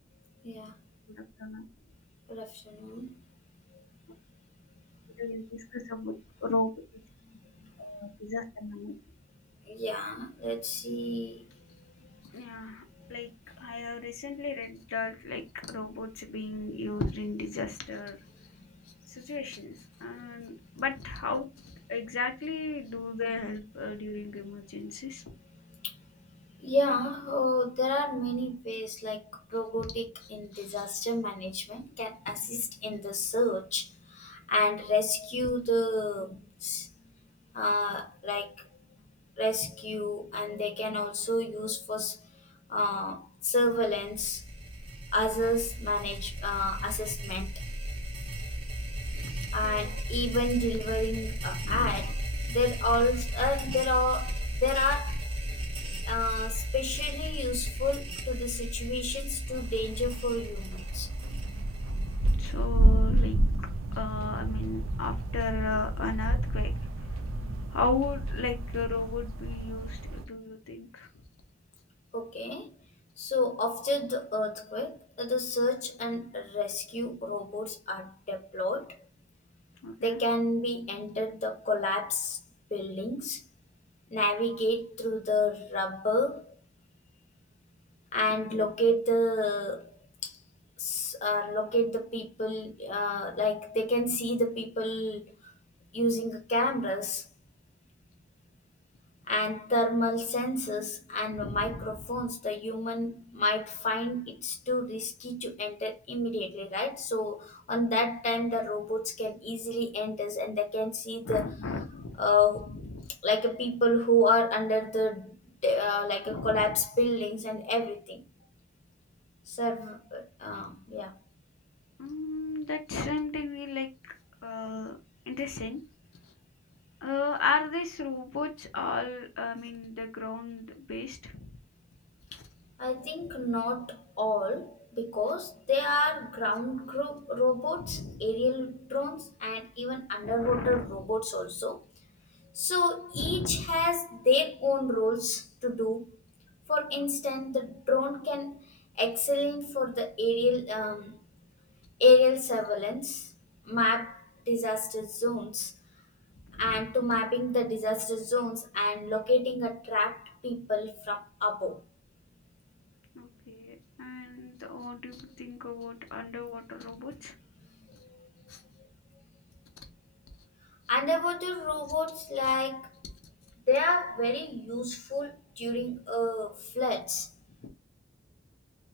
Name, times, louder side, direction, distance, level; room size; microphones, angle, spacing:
voice 1, 2.3-3.1 3.7-3.8 9.7-11.4 25.8-25.9 26.6-29.2 29.5-36.4 36.6-36.9 37.5-38.5 39.4-42.2 42.7-44.4 45.1-47.5 49.5-52.1 52.5-55.2 56.1-61.1 72.1-72.7 73.2-79.0 80.0-82.4 82.7-83.4 84.1-86.5 88.1-89.9 90.2-90.3 90.8-95.2 95.9-97.2 99.3-111.4 112.2-112.7 113.2-115.3 115.6-118.2 119.5-121.1 132.8-141.8 142.5-146.2 146.7-148.7 149.0-151.1 152.0-153.3 153.7-155.7 156.6-161.8 170.9-172.9 173.7-177.3, left 2 dB, 35° left, 0.6 m, -29 dB
voice 2, 5.2-6.2 6.4-6.7 7.8-8.9 12.3-12.8 13.1-13.3 13.6-18.2 19.1-19.8 20.0-21.5 21.9-25.2 30.5-30.7 49.6-50.0 51.6-52.0 62.4-66.7 67.7-71.1 79.8-80.2 88.3-88.7 101.3-101.9 111.3-112.2 112.7-113.1 116.3-116.8 122.0-124.1 124.4-125.0 125.3-125.8 127.0-131.5 132.3-132.4 137.8-138.2 140.2-141.1 143.1-143.8 156.5-156.8 163.2-167.3 168.5-168.6 172.4-172.5 177.6-177.7, left 4 dB, 85° left, 0.6 m, -35 dB
sound 1, 43.8-62.9, equal, 25° right, 0.5 m, -36 dB
sound 2, 59.5-70.3, right 1 dB, 85° right, 0.4 m, -29 dB
3.0 x 2.2 x 2.7 m
head